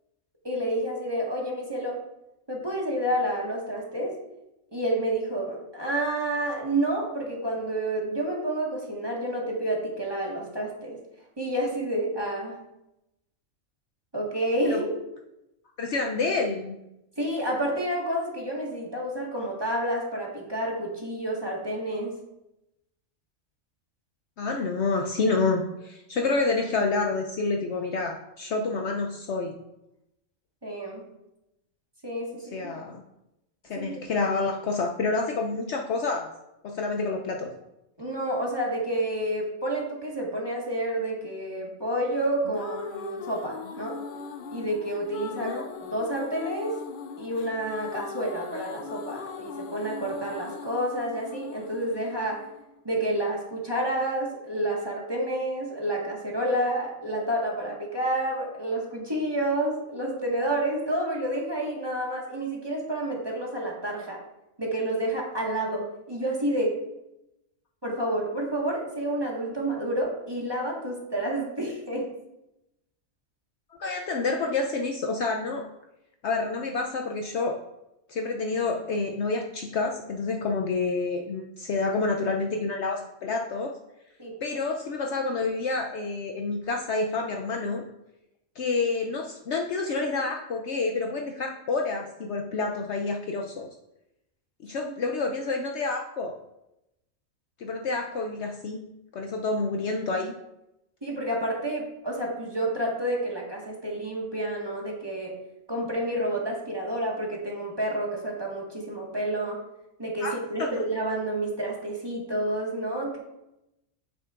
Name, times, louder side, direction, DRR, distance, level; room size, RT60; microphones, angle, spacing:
voice 1, 0.4-2.0 2.5-4.1 4.7-11.0 11.4-12.6 14.1-14.9 17.2-22.1 30.6-31.0 32.0-32.6 33.8-34.0 38.0-44.0 44.5-46.8 47.2-52.4 52.8-64.2 64.6-66.8 67.8-72.1 84.2-84.4 94.8-94.9 101.0-105.3 105.7-109.6 110.0-113.2, right 1 dB, 20° right, -3 dB, 1.5 m, -29 dB
voice 2, 15.8-16.8 24.4-29.5 32.4-33.0 33.6-36.3 36.6-37.5 45.3-45.6 73.8-75.7 76.2-77.6 78.1-83.8 84.4-87.8 88.6-93.7 94.6-96.3 97.6-98.8 99.1-100.3 110.2-110.3 110.6-110.8, left 3 dB, 65° left, 3 dB, 0.8 m, -28 dB
descending dual female vocal, 42.2-53.2, left 5 dB, 80° left, 0.4 m, -40 dB
8.6 x 6.6 x 2.4 m, 0.88 s
omnidirectional pair, 1.4 m